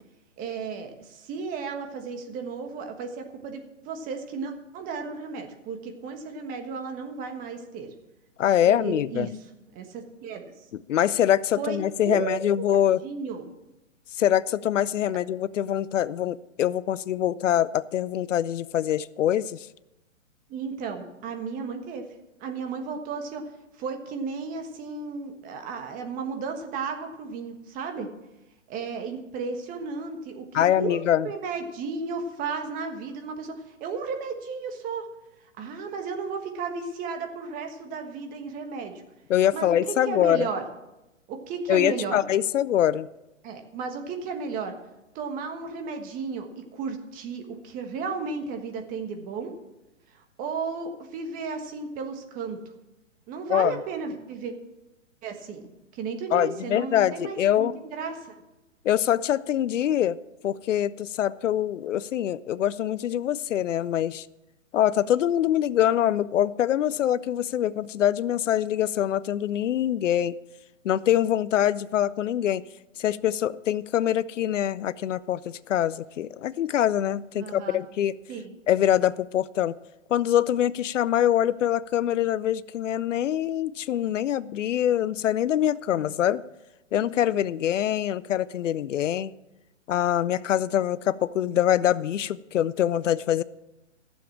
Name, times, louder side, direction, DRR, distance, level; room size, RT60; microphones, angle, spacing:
voice 1, 0.4-7.9 8.4-9.4 9.7-10.6 11.6-11.8 12.0-12.6 13.0-13.5 20.5-22.1 22.4-23.4 23.7-28.1 28.7-35.1 35.6-38.9 39.5-40.6 41.3-42.2 43.4-44.8 45.1-49.5 50.1-52.6 53.3-54.5 55.2-58.4 77.4-77.8 78.3-78.5 86.0-86.1, right 5 dB, 20° right, 5 dB, 1.4 m, -34 dB
voice 2, 8.4-9.3 10.9-13.0 14.2-19.7 30.5-31.3 39.3-40.5 41.7-43.1 53.5-53.8 56.3-57.7 58.8-60.2 60.4-64.3 64.7-70.4 70.8-72.6 73.0-78.1 78.7-79.8 80.1-86.4 86.9-89.3 89.9-93.4, left 11 dB, 70° left, 18 dB, 0.5 m, -24 dB
15.0 x 7.2 x 7.3 m, 0.97 s
hypercardioid pair, 140°, 38 cm